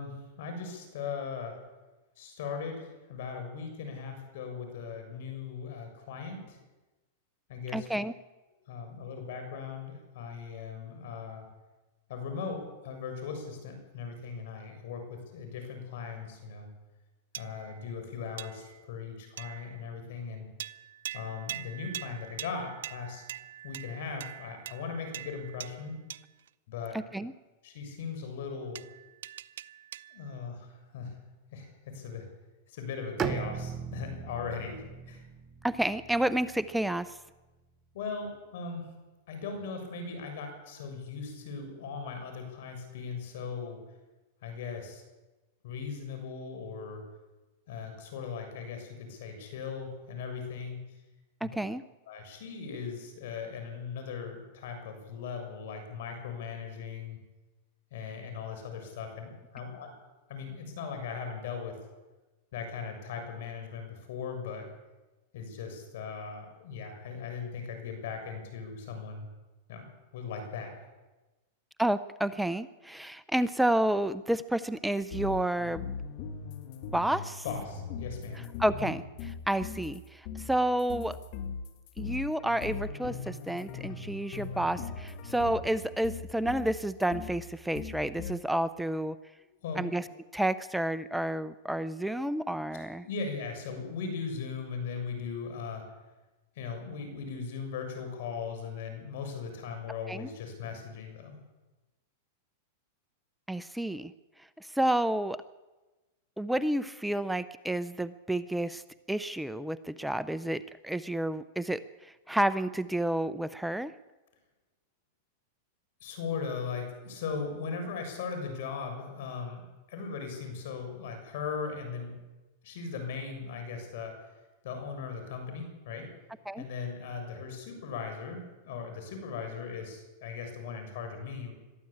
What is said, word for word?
I just uh, started about a week and a half ago with a new uh, client. I guess Okay. um, a little background. I am uh, a remote a virtual assistant and everything, and I work with uh, different clients. You know, uh, do a few hours per each client and everything. And um, the new client that I got last week and a half, I, I want to make a good impression, but Okay. she seems a little Uh, it's a it's a bit of a chaos already. Okay. And what makes it chaos? Well, um, I don't know if maybe I got so used to all my other clients being so, I guess, reasonable or uh, sort of like I guess you could say chill and everything. Okay. Uh, she is uh, in another type of level, like micromanaging and, and all this other stuff. And I, I I mean, it's not like I haven't dealt with that kind of type of management before, but it's just, uh, yeah, I, I didn't think I'd get back into someone, you know, with like that. Oh, okay. And so this person is your boss? Boss, yes, ma'am. Okay. I see. So you are a virtual assistant and she's your boss. So is is so none of this is done face to face, right? This is all through I'm Well, guessing text or or or Zoom or yeah, yeah. So we do Zoom, and then we do, uh, you know, we we do Zoom virtual calls, and then most of the time we're always okay. just messaging though. I see. So what do you feel like is the biggest issue with the job? Is it is your is it having to deal with her? Sort of like so. Whenever I started the job, um, everybody seemed so like her, and then she's the main, I guess the the owner of the company, right? And Okay. then uh, the her supervisor or the supervisor is, I guess, the one in charge of me.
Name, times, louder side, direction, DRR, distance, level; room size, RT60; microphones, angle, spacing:
voice 1, 0.0-1.6 2.2-6.6 7.5-7.9 8.7-11.5 12.1-16.7 17.4-20.5 21.1-23.2 23.6-26.0 26.7-27.0 27.6-28.8 30.1-31.2 31.5-32.3 32.7-35.2 37.9-38.8 39.3-43.8 44.4-45.0 45.6-47.0 47.7-50.8 51.4-51.5 52.1-57.2 57.9-59.9 60.3-61.8 62.5-64.7 65.3-69.3 69.7-69.9 70.1-70.8 77.4-78.9 89.6-89.8 92.9-95.8 96.6-101.4 116.0-119.6 119.9-122.1 122.6-124.1 124.6-126.1 126.6-131.5, left 5 dB, 70° left, 5 dB, 6.9 m, -38 dB
voice 2, 7.7-8.1 26.9-27.3 35.6-37.2 51.4-51.8 71.8-75.9 76.9-77.4 78.6-79.0 79.5-81.2 82.0-89.2 89.8-90.0 90.3-93.1 100.1-100.3 103.5-104.1 104.6-105.4 106.4-108.8 109.1-113.9 126.5-126.6, right 1 dB, 5° right, 13 dB, 0.6 m, -30 dB
sound 1, 17.3-17.8 18.4-18.8 19.4-19.9 20.6-26.5 28.8-30.3, right 11 dB, 80° right, 0.7 m, -43 dB
Bowed string instrument, 33.2-37.1, right 6 dB, 25° right, 1.0 m, -38 dB
sound 2, 75.1-80.0 80.3-87.4 87.8-88.3, left 6 dB, 50° left, 2.3 m, -40 dB
21.5 x 14.0 x 8.7 m, 1.2 s
hypercardioid pair, 125°, 0 cm